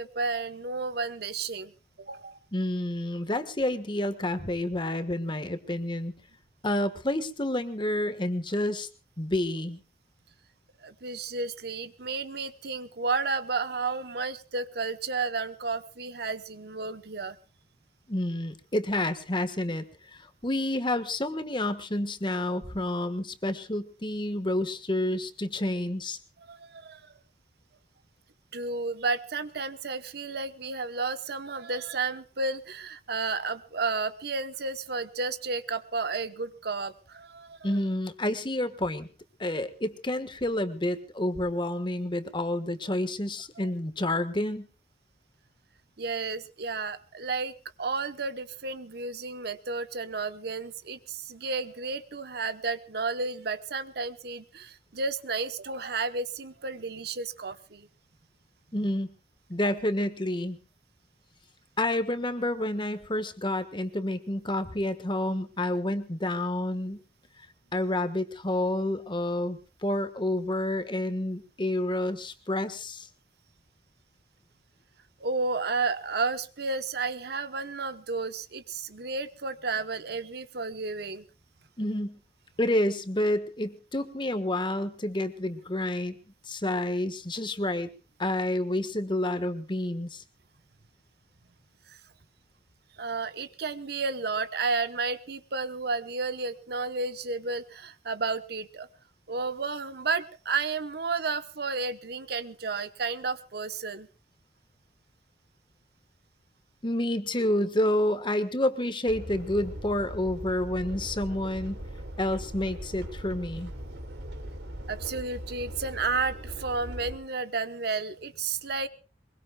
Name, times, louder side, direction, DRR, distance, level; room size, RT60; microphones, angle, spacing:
voice 1, 0.0-1.7 2.0-2.4 10.8-17.4 26.5-27.1 28.5-37.7 43.6-43.7 46.0-57.9 75.2-81.2 91.9-92.0 93.0-98.9 99.3-104.1 114.9-118.9, right 4 dB, 60° right, 12 dB, 1.0 m, -32 dB
voice 2, 2.5-6.1 6.6-8.9 9.2-9.8 18.1-19.8 20.1-26.2 37.6-39.1 39.4-44.7 58.7-59.1 59.5-60.6 61.8-67.0 67.7-73.1 81.8-82.2 82.6-86.2 86.5-87.9 88.2-90.2 106.8-111.8 112.2-113.7, left 1 dB, 25° left, 10 dB, 1.4 m, -29 dB
sound 1, 109.1-117.2, equal, 85° right, 3.2 m, -40 dB
23.5 x 22.0 x 2.3 m, 0.34 s
head